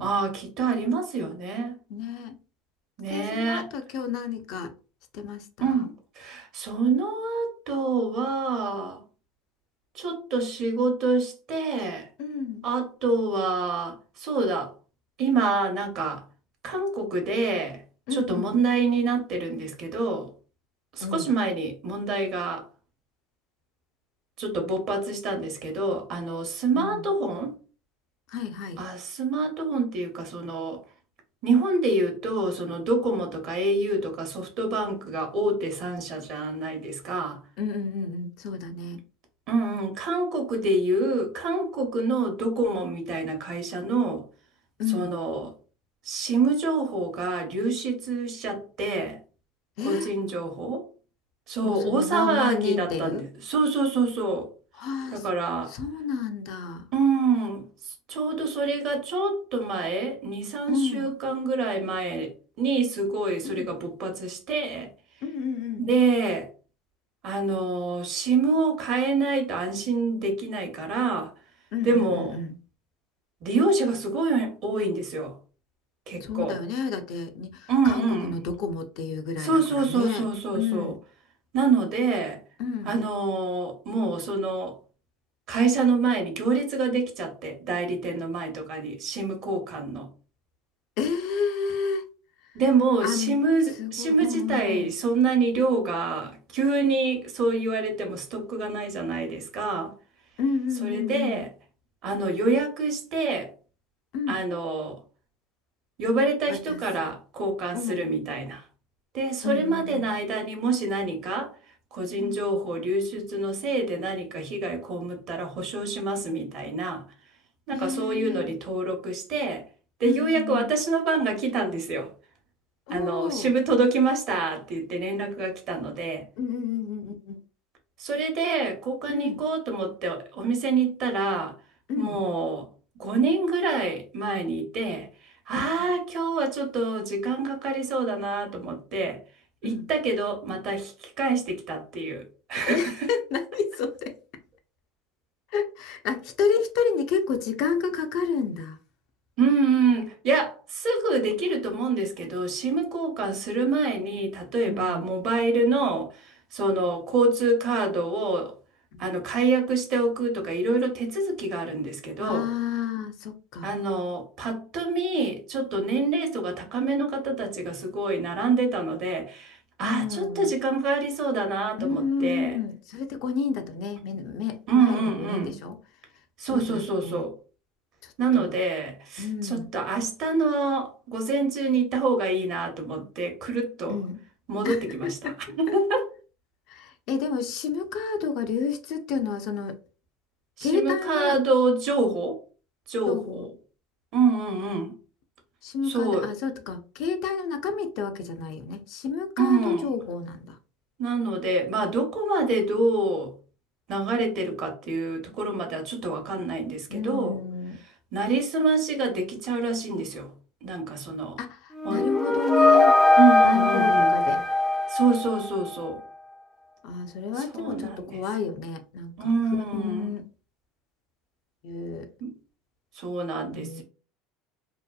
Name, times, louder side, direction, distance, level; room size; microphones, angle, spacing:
voice 1, 0.0-1.8 3.0-3.7 5.6-9.0 9.9-12.1 12.6-14.7 15.2-16.2 16.6-17.8 18.1-20.3 21.0-22.6 24.4-27.5 28.8-30.8 31.4-37.4 39.5-44.2 44.9-45.5 46.0-49.2 49.8-50.8 51.5-54.5 55.1-55.7 56.9-57.7 58.1-62.3 62.6-64.9 65.8-66.5 67.2-71.3 71.8-72.3 73.4-75.4 76.1-76.6 77.7-78.3 79.4-80.9 81.5-82.4 82.8-84.7 85.5-90.1 92.5-99.9 100.8-101.5 102.0-103.5 104.3-105.0 106.0-108.6 109.1-111.5 111.9-117.0 117.7-119.6 120.0-122.1 122.9-126.2 128.0-131.5 132.0-132.7 133.0-135.1 135.5-139.2 139.6-142.2 142.5-143.1 149.4-158.5 159.0-162.5 163.6-172.6 174.7-175.5 176.4-177.3 178.2-184.0 184.5-186.1 190.6-192.4 192.9-193.5 194.1-194.9 195.9-196.3 199.4-199.9 201.0-203.3 203.9-207.4 208.1-210.3 210.6-211.4 211.8-212.1 213.2-214.1 214.9-216.0 217.4-218.2 219.2-220.1 222.2-222.3 223.0-223.8, right 3 dB, 55° right, 0.8 m, -26 dB
voice 2, 1.9-2.4 3.1-4.7 5.1-5.9 12.2-12.6 18.1-18.5 21.0-21.3 26.7-27.0 28.3-28.8 37.6-39.0 44.8-45.2 49.8-50.1 51.6-53.2 54.8-55.3 55.7-56.9 60.7-61.1 63.4-63.7 65.2-65.9 71.7-72.6 76.2-80.2 80.5-81.0 82.6-83.0 91.0-92.0 93.0-93.4 93.8-94.9 100.4-101.4 104.1-104.4 106.5-107.1 107.7-108.1 109.4-110.1 112.2-112.4 117.7-118.5 120.0-120.7 122.9-123.5 126.4-127.4 129.1-129.4 131.9-132.2 135.5-135.9 139.6-139.9 142.6-144.1 145.5-148.8 154.7-155.1 158.9-159.1 162.2-163.7 169.8-170.5 171.8-175.8 176.4-177.3 178.0-178.5 179.2-179.7 183.9-184.2 184.6-185.4 185.7-185.8 186.7-189.8 190.6-191.4 193.1-193.5 195.6-200.6 206.9-207.8 211.4-212.9 213.4-214.4 216.8-219.1 219.7-220.2 221.6-222.1 223.5-223.8, left 6 dB, 65° left, 0.5 m, -30 dB
sound 1, 211.8-215.7, left 2 dB, ahead, 0.4 m, -20 dB
2.8 x 2.2 x 2.3 m
hypercardioid pair, 90°, 0 cm